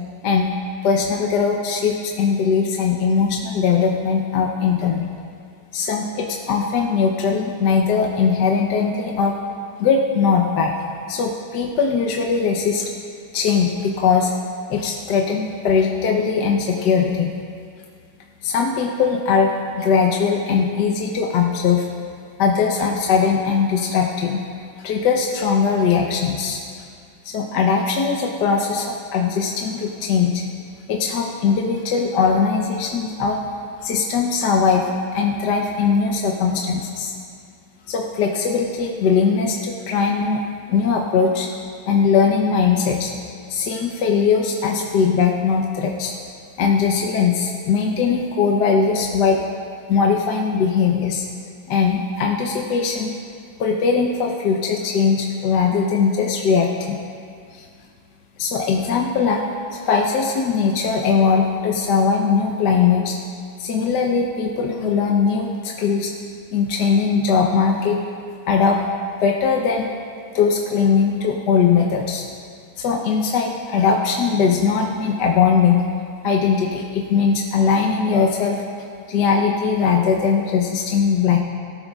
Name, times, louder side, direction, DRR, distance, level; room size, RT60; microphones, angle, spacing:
voice 1, 0.8-5.1 5.7-9.3 9.8-10.7 11.1-12.9 13.3-14.3 14.7-17.3 18.4-21.9 22.4-24.4 24.8-26.6 27.2-30.4 30.9-33.4 33.8-37.1 37.9-40.4 40.7-41.5 41.9-43.1 43.5-46.1 46.6-49.4 49.9-51.2 51.7-53.1 53.6-57.0 57.5-57.7 58.4-59.4 59.9-63.2 63.6-66.1 66.5-68.0 68.5-68.8 69.2-69.9 70.3-72.3 72.8-75.8 76.2-78.6 79.1-81.4, left 5 dB, 65° left, 1 dB, 1.3 m, -20 dB
18.5 x 12.5 x 2.4 m, 2.3 s
omnidirectional pair, 2.2 m